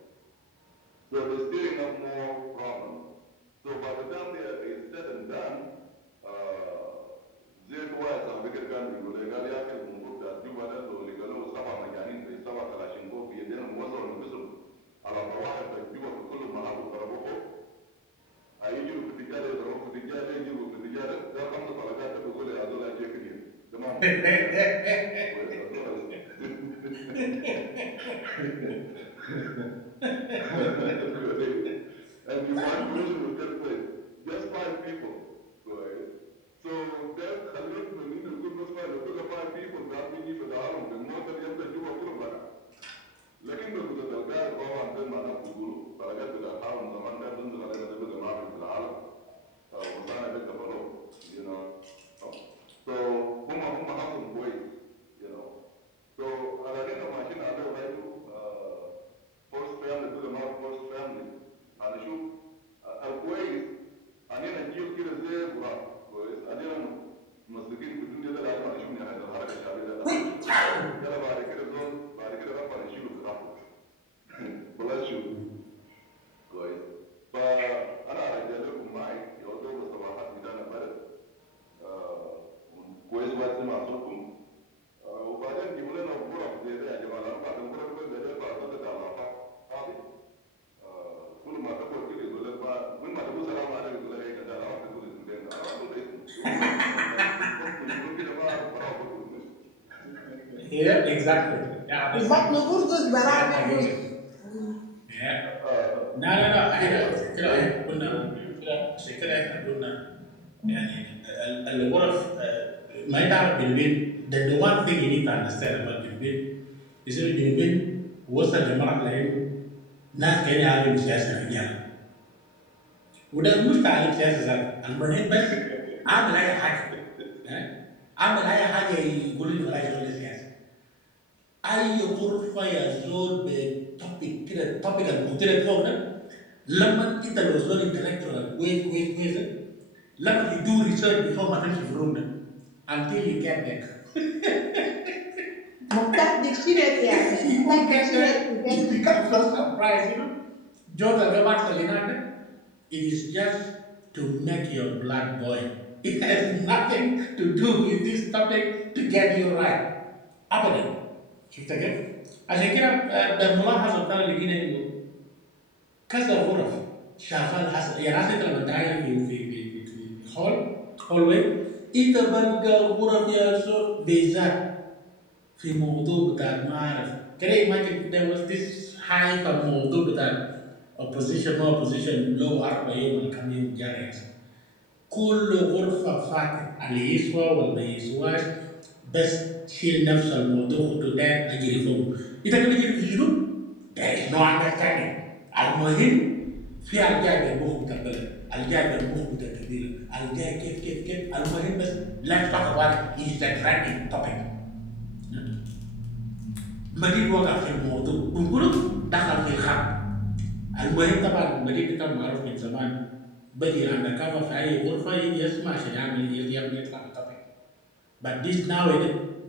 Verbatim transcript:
So they still have more problems. So by the time it's said and done, zai kowa ya samu daga gani legal ya kai mun da duba da to legal saba majani sai saba kalashin ko biye da mu wazo ne bisu ala bawa da duba kullu malaku karabo ayi ju ku tijare da ku tijare ju ku tijare da kan da talaga ta ko le azo la je kidi tamam and you want to will take place just five people right. So then خلينا نقول نقول بس كل five people قاعدين يفضلوا بالموت اللي يبدأ جوا كل بلد. لكن لو كنت تلقى طبعا زي ما أنا بقول درجات الأرقام زمان ده بنزل علينا زي ما جماعة في العالم. وصلنا بالتبرع you know. So هم هم حصلوا كويس you know. So على كده ماشيين على وضعه first family كل ما first family. أنا شوف الكويس أنا نجيب كده زي برا. كويس أدينا مسكين في الدنيا ده لازم نشوف يعني هذا الحركة الشعبية ده يلا بعد كده زول بعد كده رفع نشيله بصراحة بلاش شوف كويس فأنا أرجع لكم معي يوضوع الصباحات بدانا برد كويس بعد سمع صوتكم وبعدين جيبوا لنا غرف زي ده يا جماعة لما بعد غرف زي ده بعد ده على فاضي كل ما تقول كده يقول لك من ما تقول سلام عليكم يقول لك إيه كذا لا تقول اسمه Yeah, exactly. Yeah. But Nupur goes baraat goes. Yeah. No, no, no. كده قلنا كده عشان كده احنا قلنا يعني الغرف ما يتعرف بالبيت. The one thing you need to understand about بالبيت is that بالبيت وصل لمرحلة إنه ناس كانوا يعرفوا سياسة رجالة. وده مش تعليم سياسة ذات المهم بس أعمل أي حاجة. أعمل أي حاجة يقول لي ولا شغل سياسة. أي غرفة يزول بتوبيك كده التوبيك اللي قلت لك فوق ده لما أنت لو زول intellectual كويس كويس كويس لما you do research before ما تمشي في الروم ده until you get back. ممتاز dictionary يعني. It becomes so surprised, you know. Jokes are about Salinada. It is just to make your blood boil. It has nothing to do with this topic to get you right. أبدا. شفت كيف؟ عشان كده الملاحظة بتاعنا اللي جينا إنه كذا غرف شغال حسن يعني عشان لما تعاين في في في في هول هولوي إذا بلقى غرف يسوع بالذات في موضوع بتاع ما أعرف كده imagine there was this high في موضوع بتاع opposition ما opposition low أربعين ولا كم يوم جاري كل غرفة فاتت اللي يسوى ولا يسواش بس شيل نفس الموضوع خطوطات أجري فوق إذا كان يجري في الجنوب there is no understanding المهم في الجاي بالمخ بتاع البلد الجاي بالمخ بتاع الكبيرة الجاي كيف كيف كيف المهم بس let's talk about it is the trending topic مديد وقع في الموضوع ونقوله دخل في الخط المهم طبعا مديد كان معروف من زمان بدي عندك كافة في أي غرفة يجي يسمع عشان يعمل يبني يطلع بالطبيعي. But this now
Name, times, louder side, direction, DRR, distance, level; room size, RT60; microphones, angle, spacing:
voice 1, 1.1-3.0 3.6-5.6 6.2-7.2 7.5-14.4 15.0-17.4 18.6-23.4 23.7-24.5 25.3-27.6 28.0-33.8 34.2-35.2 35.6-36.0 36.6-42.4 43.4-48.9 49.7-50.8 51.2-51.7 52.2-52.3 52.9-54.6 55.2-55.5 56.2-58.9 59.5-61.2 61.8-62.2 62.8-63.6 64.3-65.7 66.1-66.9 67.5-70.5 71.0-73.6 74.3-75.2 76.5-76.8 77.3-80.9 81.8-82.4 82.7-84.2 85.0-89.3 89.7-90.0 90.8-97.5 97.8-99.4 99.8-100.6 101.1-102.4 103.1-103.3 105.4-106.0 106.7-107.7 108.0-108.5 125.3-125.9 127.2-127.3, right 1 dB, 60° right, -2 dB, 0.6 m, -34 dB
voice 2, 24.0-25.3 27.1-28.1 30.0-30.4 32.6-32.9 42.8-42.9 49.8-49.9 70.0-70.9 75.3-75.4 96.6-97.5 97.9-98.0 100.6-101.6 101.9-102.2 103.3-103.9 105.1-105.4 106.2-107.0 107.4-108.2 108.6-108.8 109.2-109.9 110.6-111.0 111.2-112.6 112.9-114.0 114.2-116.3 117.1-117.8 118.3-119.4 120.1-121.7 123.3-125.4 126.1-126.7 127.5-127.6 128.2-130.4 131.6-133.7 134.0-136.0 136.7-139.4 140.2-142.2 142.9-145.4 145.9-146.0 147.1-148.3 148.7-150.3 150.9-152.2 152.9-153.7 154.1-155.7 156.0-158.7 158.9-159.8 160.5-160.9 161.5-161.9 162.5-164.8 166.1-166.8 167.2-170.6 171.0-171.4 171.9-174.5 175.6-177.1 177.4-180.3 181.0-184.2 185.1-188.4 189.0-189.4 189.7-193.3 194.0-195.1 195.5-196.2 196.8-198.2 198.5-201.9 202.2-204.3 205.3-205.4 206.9-208.7 209.1-209.8 210.7-212.9 213.5-217.2 218.2-219.1, right 1 dB, 20° right, -4 dB, 0.7 m, -24 dB
voice 3, 102.1-103.9 104.4-104.7 145.9-147.4 147.7-149.7, left 1 dB, 15° left, -2 dB, 0.3 m, -23 dB
sound 1, 196.4-211.2, equal, 80° left, 0.5 m, -36 dB
3.3 x 2.1 x 4.0 m, 1.1 s
head